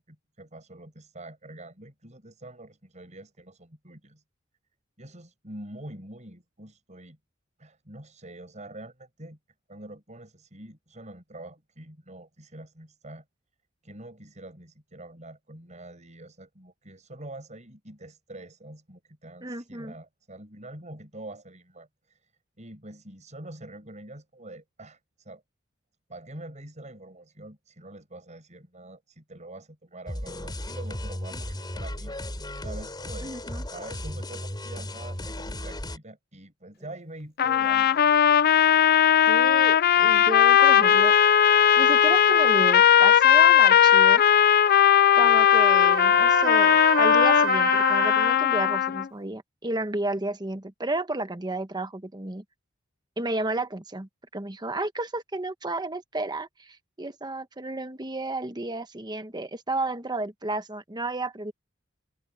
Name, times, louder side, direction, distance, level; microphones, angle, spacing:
voice 1, 0.0-4.2 5.0-7.2 7.6-9.4 9.7-13.2 13.8-22.3 22.6-25.4 26.1-38.4, right 1 dB, 35° right, 7.4 m, -45 dB
voice 2, 19.4-19.9 31.3-31.4 33.2-33.6 39.3-41.4 41.8-44.2 45.2-52.4 53.2-61.5, right 2 dB, 20° right, 1.1 m, -32 dB
sound 1, 30.1-36.0, left 1 dB, 20° left, 4.9 m, -35 dB
sound 2, 37.4-49.1, left 9 dB, 50° left, 0.4 m, -18 dB
Trumpet, 40.6-48.4, right 5 dB, 70° right, 0.7 m, -32 dB
head